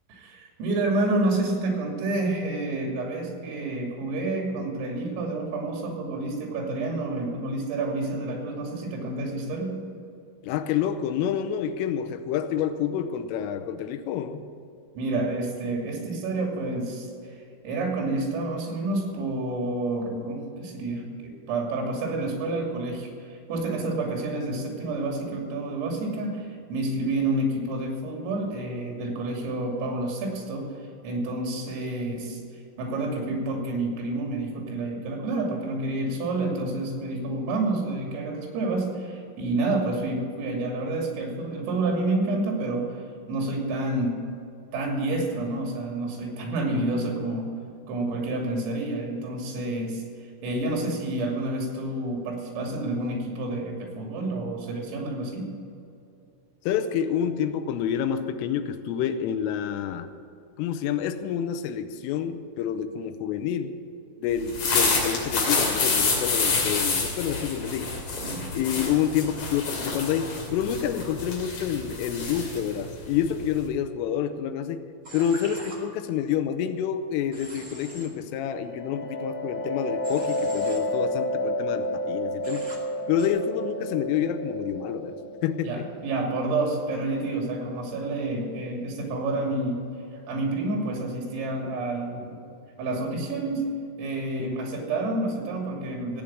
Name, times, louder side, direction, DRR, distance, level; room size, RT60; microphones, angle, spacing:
voice 1, 0.1-9.8 15.0-17.1 17.6-30.7 31.0-32.4 32.8-43.0 43.3-44.2 44.7-47.5 47.9-50.0 50.4-55.5 68.2-68.5 85.6-89.8 90.3-92.4 92.8-93.6 94.0-96.2, right 2 dB, 85° right, 0 dB, 5.3 m, -29 dB
voice 2, 10.4-14.5 56.7-60.1 60.6-63.8 64.2-67.9 68.5-74.9 75.1-82.6 83.1-85.1 85.4-85.9 94.4-94.6, left 9 dB, 90° left, 9 dB, 3.3 m, -28 dB
steps on the grass, 64.4-73.7, left 4 dB, 45° left, 3.4 m, -28 dB
Human voice / Train, 75.0-75.8 77.3-78.1 80.0-80.8 82.4-82.8 83.2-83.3, right 1 dB, 60° right, 0.9 m, -42 dB
sound 1, 78.5-87.9, left 1 dB, 65° left, 2.5 m, -31 dB
16.0 x 8.6 x 8.7 m, 2.6 s
omnidirectional pair, 5.8 m